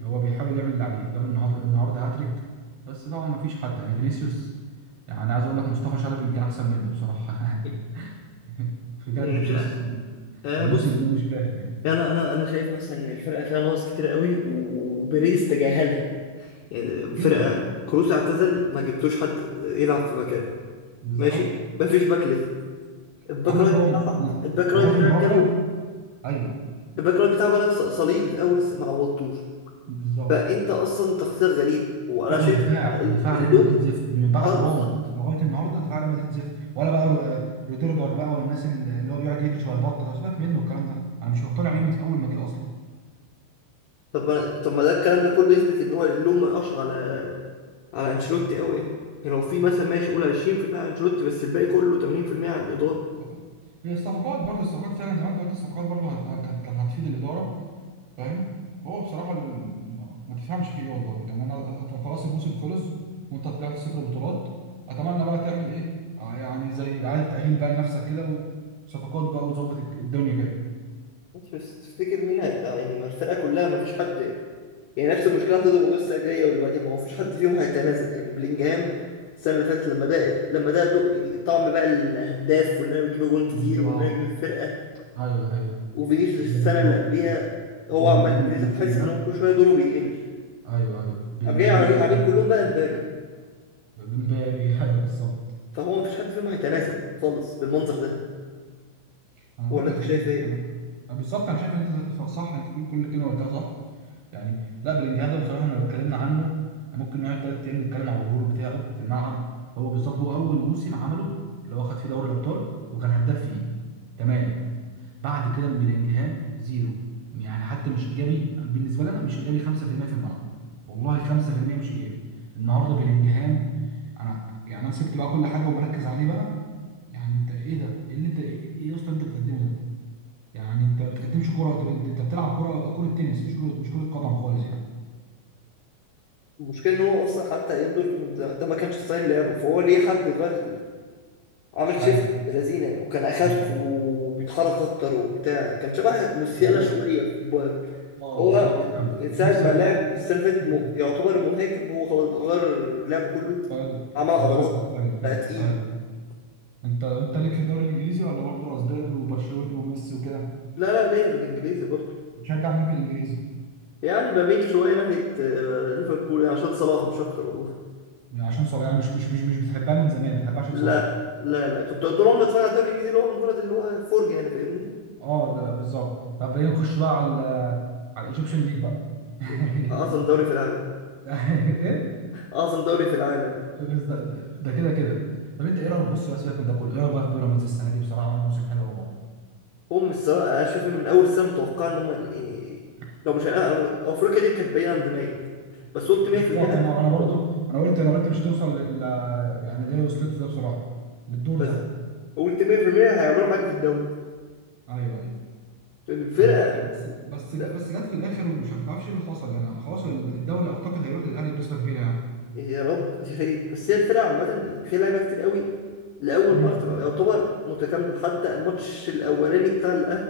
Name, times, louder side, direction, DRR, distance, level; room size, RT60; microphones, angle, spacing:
voice 1, 0.0-2.3 2.9-4.5 5.1-8.2 8.6-10.0 10.6-11.8 17.1-17.6 21.0-21.5 23.5-24.4 24.7-25.5 26.2-26.6 26.9-27.1 29.9-30.4 32.3-42.7 53.8-57.5 58.2-58.5 58.8-62.9 63.3-64.5 64.9-68.5 68.9-70.6 83.5-84.2 85.1-85.8 86.5-87.4 87.9-89.1 90.6-92.4 94.0-95.4 99.6-100.7 101.1-103.7 104.3-106.6 106.9-109.5 109.8-111.4 111.7-113.7 114.2-114.6 115.2-117.0 117.3-120.4 120.9-122.2 122.6-123.7 124.2-124.4 124.7-126.5 127.1-129.8 130.5-134.8 142.0-142.2 143.4-143.8 146.6-146.9 148.2-149.9 150.6-150.8 153.7-154.1 154.4-155.9 156.8-160.5 162.4-163.4 168.3-171.0 175.2-177.9 178.2-179.0 179.4-180.1 181.2-182.1 183.8-185.2 185.6-189.1 193.0-193.2 196.3-200.9 201.3-201.8 204.9-205.3 206.4-212.2 216.5-216.8, right 5 dB, 80° right, -1 dB, 2.6 m, -26 dB
voice 2, 9.2-9.7 10.4-10.9 11.8-16.1 16.7-17.6 17.9-20.5 21.2-21.5 21.8-22.5 23.3-23.7 24.4-25.5 27.0-29.4 30.3-32.6 32.9-33.7 34.4-34.7 44.1-47.3 47.9-48.9 49.2-53.0 71.5-74.3 75.0-79.0 79.4-84.7 86.0-87.5 87.9-90.2 91.5-93.0 95.7-98.2 99.7-100.4 136.6-140.8 141.8-142.2 142.5-147.8 148.4-150.0 150.3-153.7 154.2-154.7 155.2-155.8 160.8-162.1 164.0-167.7 170.7-171.1 171.4-174.9 179.5-179.6 179.9-180.8 182.5-183.6 189.9-192.8 193.2-195.5 195.9-196.8 197.2-197.3 201.6-201.7 202.4-204.2 206.1-206.8 207.6-207.7 212.5-215.7 216.2-220.2, left 6 dB, 75° left, -2 dB, 2.9 m, -23 dB
10.0 x 6.8 x 6.4 m, 1.5 s
omnidirectional pair, 5.8 m